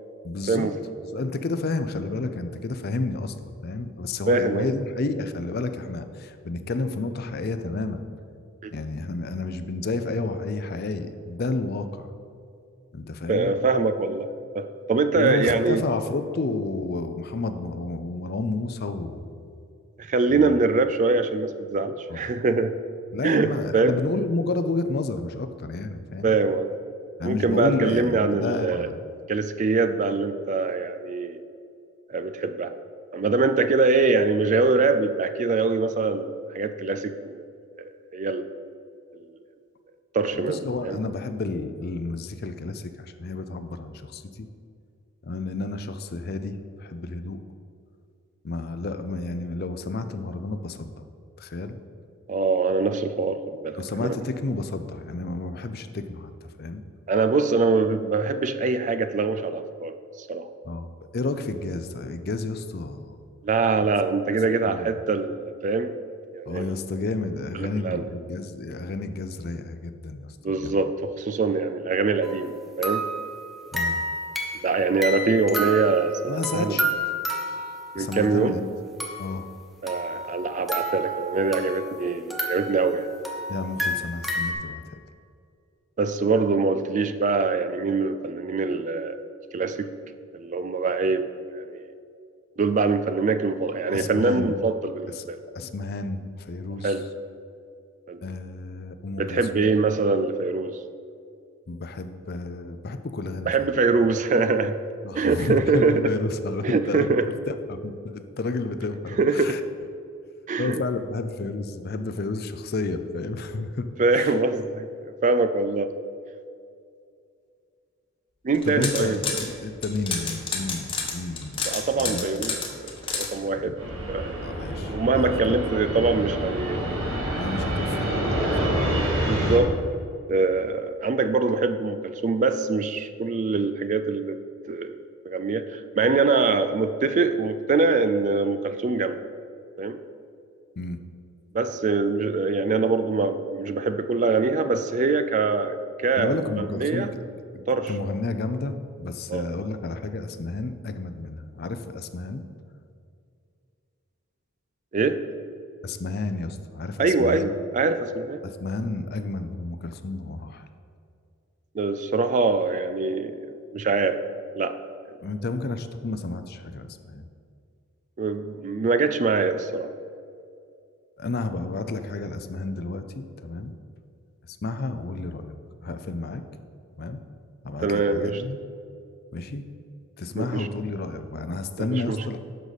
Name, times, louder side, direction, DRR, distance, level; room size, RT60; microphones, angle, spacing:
voice 1, 0.2-0.7 1.1-8.0 8.7-12.1 12.9-13.5 15.1-19.6 20.3-20.6 22.1-22.3 23.1-26.4 27.2-29.0 40.3-44.5 45.2-47.4 48.4-50.9 51.4-51.8 53.7-56.8 60.6-60.9 61.1-63.2 64.3-64.4 64.7-64.9 66.5-70.4 70.6-70.7 73.7-74.0 76.3-76.9 77.9-78.7 79.2-79.5 83.5-84.8 93.9-94.5 95.1-95.2 95.5-96.9 98.2-99.7 101.7-103.7 105.0-107.0 107.5-109.6 110.6-114.4 118.6-121.6 122.0-122.8 123.4-123.7 124.4-125.6 127.4-128.9 140.8-141.0 146.2-147.1 147.9-152.4 155.8-157.5 158.4-160.7 165.2-167.3 171.2-173.7 174.5-175.5 175.8-176.4 177.0-177.2 177.6-178.6 179.3-179.6 180.2-182.4, left 3 dB, 50° left, 10 dB, 0.5 m, -31 dB
voice 2, 4.3-4.7 8.6-8.7 13.3-14.3 14.5-15.8 20.0-22.7 23.2-24.0 26.2-26.7 27.2-28.9 29.3-31.4 32.1-32.7 33.1-37.4 37.8-38.4 40.1-41.0 52.3-54.2 57.1-60.5 63.4-65.9 66.3-66.7 67.6-68.0 70.4-73.0 74.6-76.8 77.9-78.5 79.8-83.1 86.0-89.2 89.5-89.9 90.3-91.9 92.6-95.4 96.8-97.0 98.1-98.2 99.2-100.8 103.5-104.8 105.2-106.1 106.6-107.3 109.2-109.6 110.5-110.8 114.0-115.9 118.4-119.2 121.7-122.6 123.2-123.8 124.1-124.4 124.9-127.0 129.3-129.7 130.3-134.4 134.7-135.0 135.3-139.2 139.8-140.0 141.5-147.1 147.7-147.9 149.3-149.5 154.9-155.2 157.0-158.4 161.7-163.4 163.7-164.2 164.5-164.8 168.2-169.9 177.8-178.4 180.4-180.7 181.8-182.2, right 4 dB, 35° right, 11 dB, 0.4 m, -24 dB
sound 1, 72.2-72.4 72.8-78.7 79.0-79.4 79.9-82.0 82.3-84.5, right 1 dB, ahead, 0.8 m, -30 dB
sound 2, 118.5-119.5 119.8-123.3, left 5 dB, 25° left, 1.1 m, -29 dB
Fixed-wing aircraft airplane, 123.8-129.6, equal, 85° right, 2.0 m, -27 dB
11.0 x 6.7 x 4.1 m, 2.4 s
head